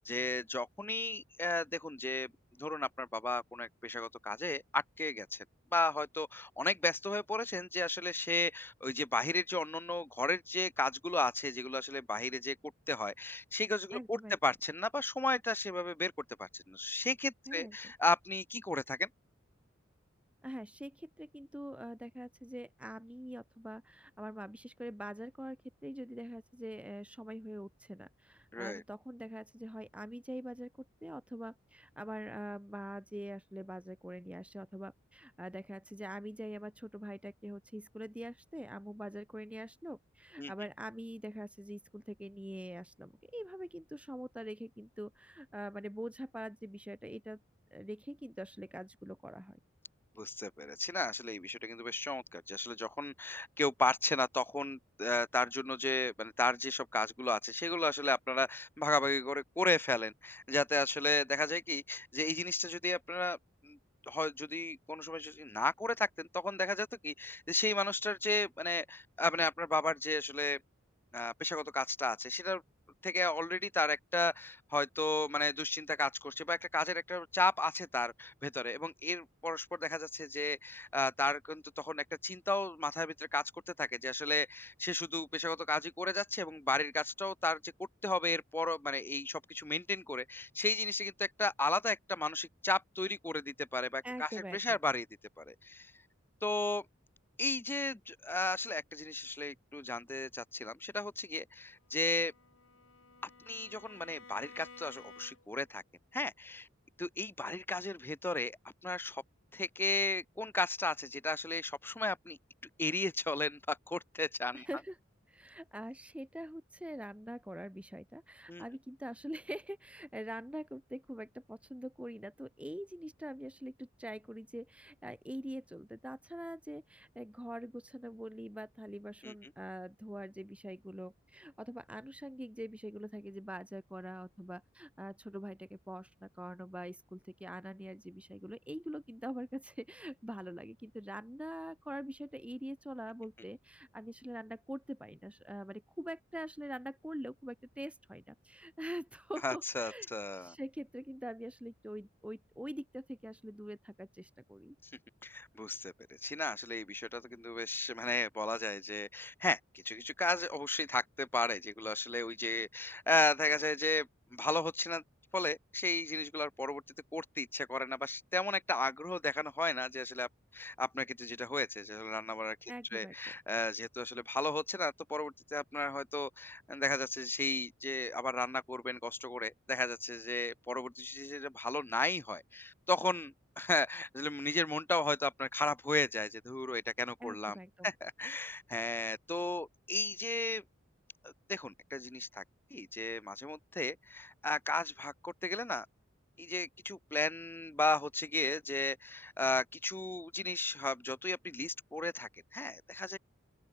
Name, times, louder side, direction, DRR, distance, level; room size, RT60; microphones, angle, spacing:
voice 1, 0.0-2.3 2.6-5.4 5.7-12.6 12.9-16.1 16.4-19.1 28.5-28.8 40.4-40.5 50.2-63.4 63.6-63.8 64.0-70.6 71.1-72.6 73.0-87.7 88.0-95.1 95.4-95.9 96.4-96.8 97.4-102.3 103.5-105.8 106.1-106.7 107.0-108.6 108.8-109.2 109.5-112.4 112.8-114.7 118.5-118.6 129.2-129.3 149.4-150.6 154.8-154.9 155.2-155.9 156.2-159.6 159.8-165.0 165.3-166.8 167.1-187.6 187.8-190.6 191.2-192.4 192.7-195.9 196.4-203.2, left 2 dB, 10° left, 0.5 m, -34 dB
voice 2, 13.9-14.4 17.5-17.9 20.4-30.7 31.0-47.4 47.7-49.6 94.0-94.8 114.5-115.0 115.3-150.1 150.3-154.8 172.7-173.1 187.2-187.9, equal, 5° right, 2.4 m, -44 dB
Bowed string instrument, 101.9-105.7, left 4 dB, 85° left, 7.1 m, -55 dB
open air
head